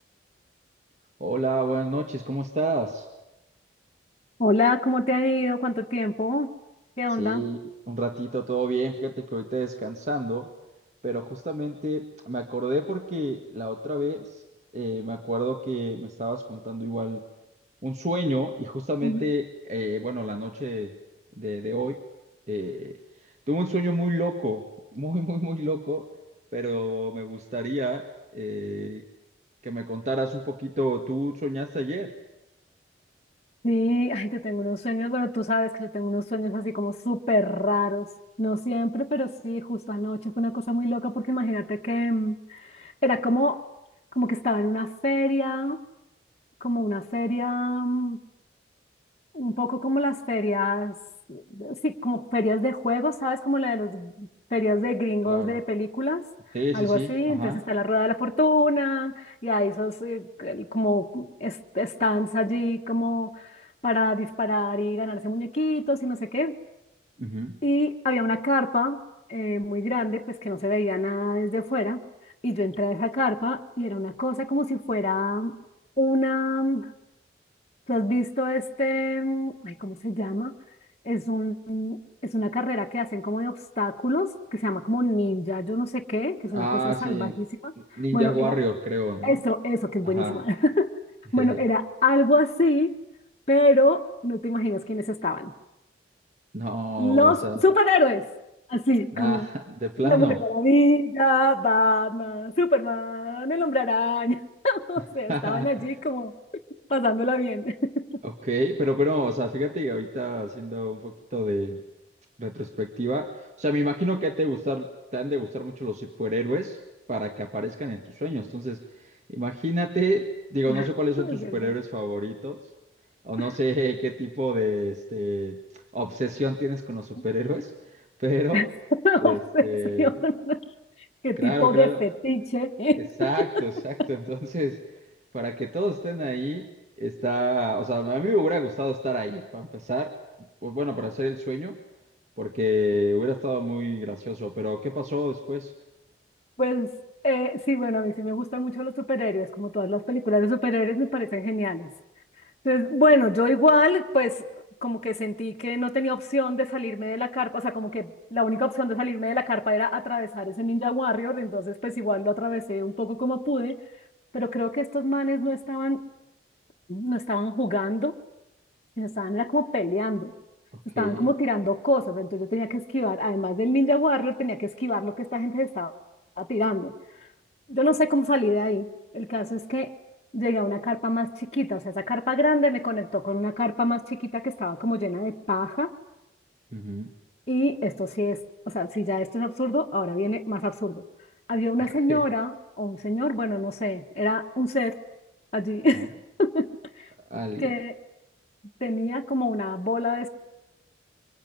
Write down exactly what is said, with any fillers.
Hola, buenas noches, ¿cómo estás? Hola, ¿cómo te ha ido? ¿Cuánto tiempo? ¿Qué onda? Sí, un ratito, todo bien, fíjate que ahorita descansando, pero justamente me acordé porque la otra vez eh, me acuerdo que me estabas contando igual un sueño y Ujú. justamente, eh, bueno, la noche de, de hoy eh, tuve un sueño muy loco, muy, muy, muy loco, pero me gustaría eh, que me contaras un poquito, ¿tú soñaste ayer? Sí, ay, yo tengo unos sueños, bueno, tú sabes que yo tengo unos sueños así como súper raros, no siempre, pero sí, justo anoche fue una cosa muy loca porque imagínate que mm, era como, como que estaba en una feria, como una feria, mm, un poco como las ferias, sí, como ferias de juegos, ¿sabes? Como la de las ferias de gringos de Claro. películas, Sí, sí, algo así. sí, Entonces está la ajá. Rueda de la Fortuna y hay esos eh, el- como est- stands allí como para disparar y ganarse muñequitos y no sé qué. Ujú. Y había una carpa eh, muy grande, pues que no se veía nada desde fuera. Y yo entré a esa carpa y era una cosa como si fuera una. ¿Tú has visto este, mm, ay, ¿cómo se llama? Es un, es una carrera que hacen como de obstáculos, que se llama como ninja, yo no sé qué, que es una cosa Ah, sí. salvajísima. Ninja Bueno, era Warrior, creo, ¿no? eso, eso, que es buenísima. Ajá. Bueno, era algo así, pero no te imaginas quiénes estaban. No, o Los sea, superhéroes, así como ah, de la Mujer plano. Maravilla, Batman, Superman, el Hombre Araña. O sea, estaban allí como pasándola bien. Ok, pero bueno, o sea, fíjate que ahorita haciendo un poquito de retrospectiva, o sea, me imagino que te gustar, te han de gustar mucho los superhéroes para que aparezcan en tus sueños. Entonces, imagínate, digo, no sé cuáles son tus Ay, Dios mío. superhéroes favoritos, o no sé qué tipo de este, obsesión tienes con los superhéroes, pero, este, Obsesión. ¿Qué claro, tipo de claro. fetiche? Exacto, exacto. Entonces, para que todos estén ahí, está, o sea, a mí me hubiera gustado estar ahí, para empezar, pues bueno, para hacer el sueño, porque hubiera estado muy gracioso, pero ¿qué pasó después? Pues eh, sí, bueno, a mí sí me gustan mucho los superhéroes, como todas las películas de superhéroes me parecen geniales. Entonces, bueno, yo igual, pues como que sentí que no tenía opción de salirme de la carpa, o sea, como que la única opción de salirme de la carpa era atravesar ese Ninja Warrior, entonces pues igual lo atravesé un poco como pude, pero creo que estos manes no estaban, no estaban jugando, sino estaban era como peleando. Ok, Estaban como tirando cosas, entonces yo tenía que esquivar, además del Ninja Warrior, tenía que esquivar lo que esta gente estaba tirando. Yo no sé cómo salí de ahí. El caso es que llegué a una carpa más chiquita, o sea, esa carpa grande me conectó con una carpa más chiquita que estaba como llena de paja. ujú, Y esto sí es, o sea, si ya esto es absurdo, ahora viene más absurdo. Había una ok, señora o un señor, bueno, no sé, era un ser allí ajá, alguien. que tenía como una bola de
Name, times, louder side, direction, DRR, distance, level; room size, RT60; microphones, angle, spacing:
voice 1, 1.2-3.1 7.2-10.5 11.0-14.4 14.7-17.2 17.8-20.9 21.4-22.0 22.5-22.9 23.5-24.7 24.9-26.1 26.5-28.1 28.3-29.0 29.6-32.1 55.3-55.5 56.5-57.6 67.2-67.6 86.5-87.4 88.0-89.4 90.2-90.4 91.4-91.6 96.5-97.6 99.1-99.5 99.8-100.4 105.3-105.9 108.2-111.8 112.4-116.8 117.1-122.6 123.2-125.6 125.9-128.6 129.2-130.1 131.4-132.0 133.2-134.8 135.3-136.7 137.0-140.2 140.6-141.8 142.4-145.7 171.0-171.3 186.7-187.1 192.1-192.2 197.3-197.7, equal, 40° right, 5 dB, 1.8 m, -28 dB
voice 2, 4.4-6.5 7.0-7.5 19.0-19.2 33.6-38.1 38.4-43.6 44.1-45.8 46.6-48.2 49.3-50.9 51.3-56.2 56.7-63.5 63.8-66.6 67.6-69.0 69.3-72.0 72.4-75.6 76.0-76.9 77.9-80.5 81.0-87.7 88.1-88.5 89.2-90.9 91.3-93.0 93.5-95.5 97.0-98.3 98.7-99.5 100.0-106.3 106.9-108.2 120.7-120.9 121.2-121.8 123.4-123.5 128.5-128.7 129.0-129.7 130.0-130.6 131.2-133.6 134.0-134.1 146.6-146.9 147.2-151.9 152.6-154.4 154.8-163.8 164.3-166.0 166.9-168.1 169.0-170.3 171.0-175.9 176.4-176.9 177.7-178.9 179.1-179.9 180.3-185.9 187.5-191.0 191.5-195.0 195.5-196.1 196.4-196.7 197.0-197.1 197.6-197.9 198.8-200.3, left 1 dB, 35° left, 1 dB, 1.4 m, -25 dB
25.0 x 24.0 x 9.5 m, 0.92 s
head